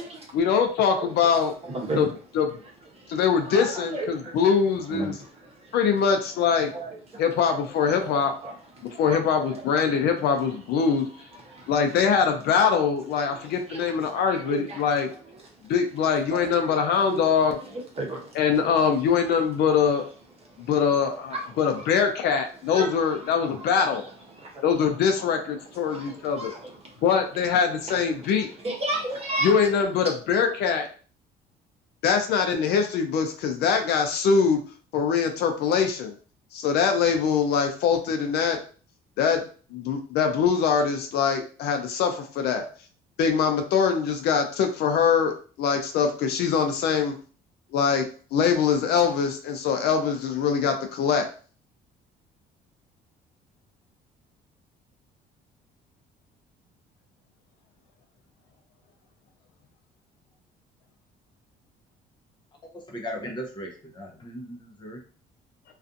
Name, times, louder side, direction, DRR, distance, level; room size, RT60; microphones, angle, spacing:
voice 1, 0.3-1.5 1.9-2.6 3.1-5.2 5.7-6.7 7.2-8.3 9.0-11.1 11.7-15.1 15.7-17.6 18.3-20.0 20.6-24.0 24.6-26.5 27.0-28.5 29.4-30.9 32.0-34.6 34.9-36.1 36.5-38.6 39.2-39.4 39.7-42.6 43.2-45.3 45.6-47.2 47.7-51.3, left 6 dB, 75° left, 5 dB, 0.5 m, -23 dB
voice 2, 1.7-2.1 3.5-4.3 4.9-5.1 6.7-6.9 8.1-8.5 8.9-9.0 9.5-9.6 11.5-11.6 13.7-13.8 14.1-14.8 16.3-16.7 17.1-17.3 18.0-18.3 18.7-18.8 22.7-22.9 24.4-24.6 25.9-26.7 28.6-29.5, right 2 dB, 35° right, 0 dB, 0.9 m, -32 dB
voice 3, 62.9-65.0, equal, 25° left, 1 dB, 0.7 m, -37 dB
2.4 x 2.4 x 2.5 m, 0.40 s
cardioid pair, 110°, 17 cm